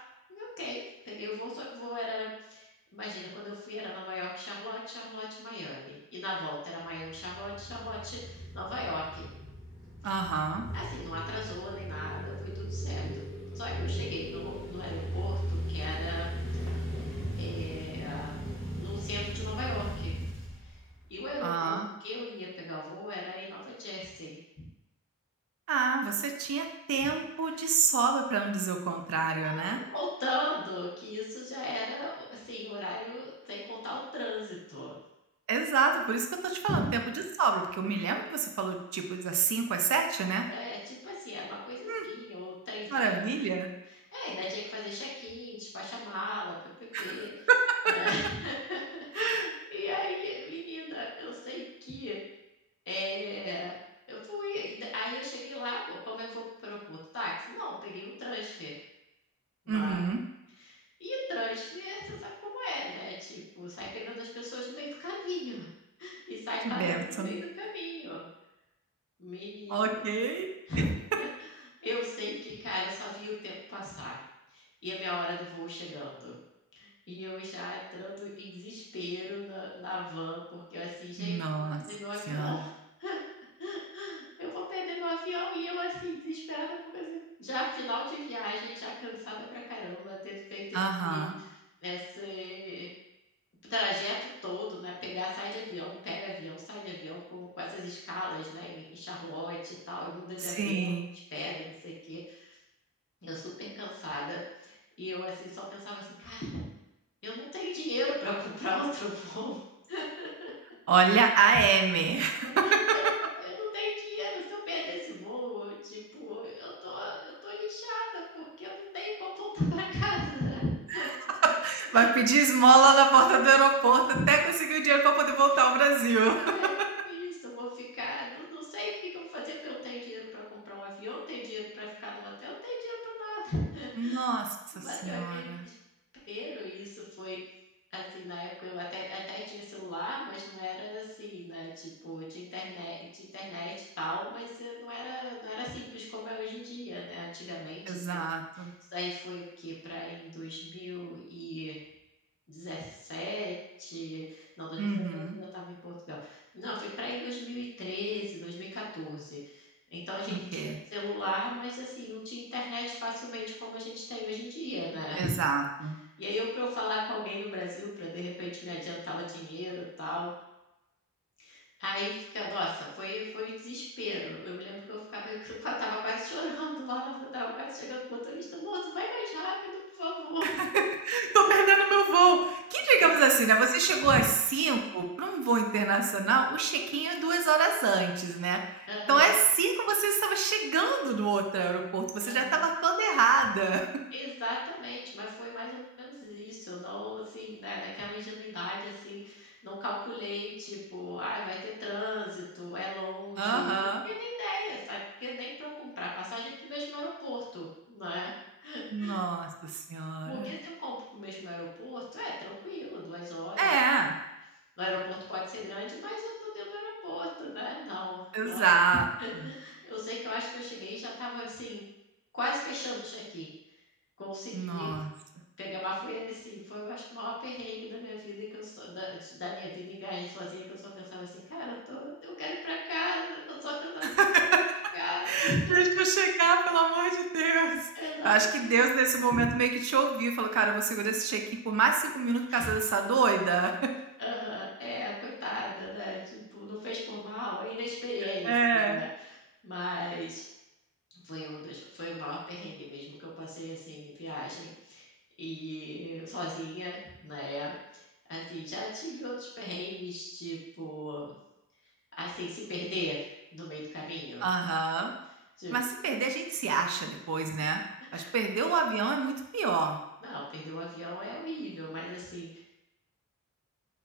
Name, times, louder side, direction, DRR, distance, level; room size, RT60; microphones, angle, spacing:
voice 1, 0.3-2.7 2.9-9.3 10.0-10.1 10.7-13.2 13.5-16.3 17.0-17.1 17.4-18.4 18.8-20.2 20.6-20.8 21.1-24.7 27.4-27.7 29.4-35.0 36.7-36.9 40.5-43.3 43.9-46.6 47.0-47.5 47.9-48.8 49.1-52.2 52.9-53.7 54.1-58.7 59.7-60.0 60.6-65.7 66.0-68.3 69.2-70.0 70.7-74.2 74.5-76.4 76.7-81.4 81.7-82.7 83.0-83.2 83.6-91.6 91.8-92.9 93.6-101.0 101.3-102.6 103.2-106.6 107.2-109.6 109.9-110.5 112.4-113.0 113.4-121.1 121.9-122.1 124.1-124.3 126.3-126.7 127.1-134.3 134.7-135.7 136.3-137.4 137.9-148.2 148.5-151.8 152.5-165.3 166.2-170.3 171.4-180.5 181.4-181.5 183.0-183.1 184.0-184.2 186.8-187.0 188.9-189.3 192.2-192.6 194.1-208.3 208.6-209.2 210.2-214.1 214.8-218.6 219.2-221.8 222.3-223.5 224.2-225.0 225.6-234.1 234.9-235.8 237.9-238.3 238.6-238.8 239.3-239.5 242.5-242.7 244.2-250.4 251.1-255.1 255.4-257.7 258.3-261.3 262.2-263.2 263.5-264.5 265.3-265.8 267.6-267.7 268.1-268.3 270.2-272.6, left 1 dB, 55° left, -4 dB, 0.7 m, -37 dB
sound 1, 7.0-21.3, equal, 15° left, 0.7 m, -37 dB
voice 2, 10.0-10.6 21.4-21.9 25.7-29.8 35.5-37.0 37.4-40.4 41.9-42.0 42.9-43.7 46.9-47.1 47.5-47.6 47.8-47.9 49.2-49.4 59.7-60.2 66.6-67.3 69.7-70.5 81.2-81.8 82.3-82.6 90.7-91.4 100.6-101.0 110.9-112.8 121.0-121.1 121.4-124.4 124.7-126.5 134.0-134.5 134.8-135.6 147.9-148.7 154.8-155.4 160.3-160.8 165.2-166.0 180.4-184.2 184.5-188.6 189.1-194.0 203.4-204.0 208.9-210.5 213.6-214.2 218.3-219.1 224.5-225.1 234.2-234.6 235.3-237.9 238.2-243.9 248.4-249.0 264.4-265.1 265.7-267.8 268.1-270.0, right 5 dB, 80° right, 5 dB, 0.3 m, -26 dB
2.9 x 2.3 x 2.2 m, 0.89 s
head